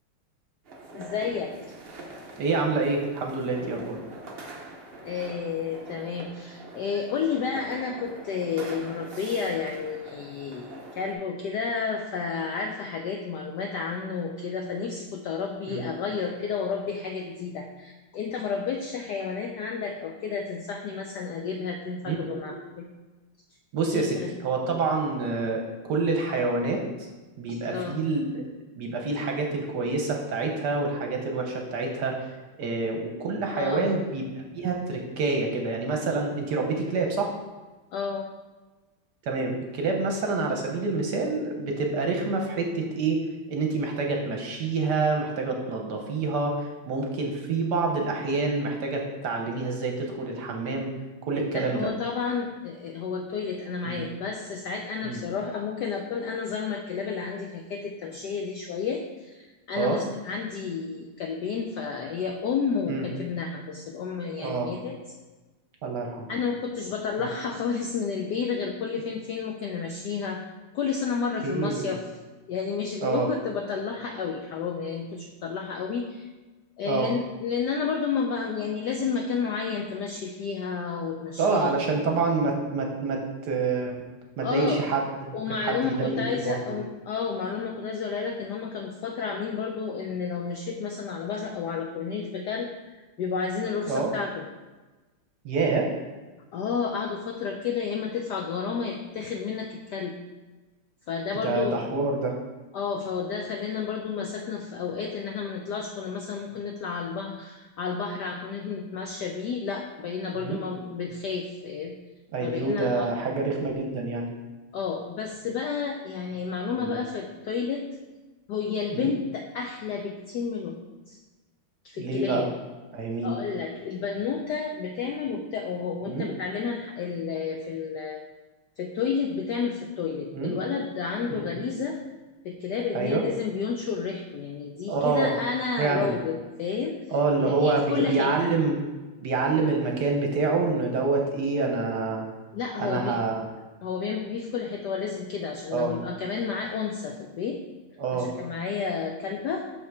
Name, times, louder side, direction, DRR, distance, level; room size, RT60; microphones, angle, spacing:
sound 1, 0.6-11.1, right 2 dB, 85° right, 0.5 m, -43 dB
voice 1, 0.9-1.5 5.0-22.9 23.9-24.3 27.5-28.0 33.5-33.9 37.9-38.3 51.5-65.0 66.3-70.4 70.7-72.0 72.5-76.3 76.8-81.7 84.4-84.9 85.3-94.5 96.5-100.1 101.1-101.8 102.7-112.0 112.4-113.1 114.7-117.9 118.5-120.8 121.1-121.2 121.8-122.5 123.2-128.2 128.8-132.0 132.4-137.0 137.4-138.5 142.5-143.2 143.8-147.6 148.1-149.6, left 6 dB, 90° left, 3 dB, 0.9 m, -31 dB
voice 2, 2.4-4.0 15.7-15.8 22.0-22.6 23.7-25.6 25.9-26.8 27.4-28.4 28.8-32.3 32.6-37.3 39.3-43.2 43.5-50.9 51.2-51.9 53.9-54.0 55.0-55.2 59.8-60.0 62.9-63.0 64.4-64.7 65.8-66.3 67.2-67.3 71.4-71.9 73.0-73.3 76.8-77.1 81.4-84.0 84.4-85.0 85.3-86.8 93.9-94.1 95.4-95.9 101.4-102.4 110.3-110.6 112.3-114.3 116.8-117.0 118.9-119.1 122.0-122.5 122.9-123.4 126.1-126.3 130.3-130.5 131.3-131.5 132.9-133.3 134.9-135.3 135.8-136.2 137.1-138.8 139.2-142.3 142.8-143.5 145.7-145.9 148.0-148.3, right 3 dB, 65° right, 2 dB, 1.1 m, -27 dB
6.3 x 5.6 x 4.6 m, 1.2 s
omnidirectional pair, 2.4 m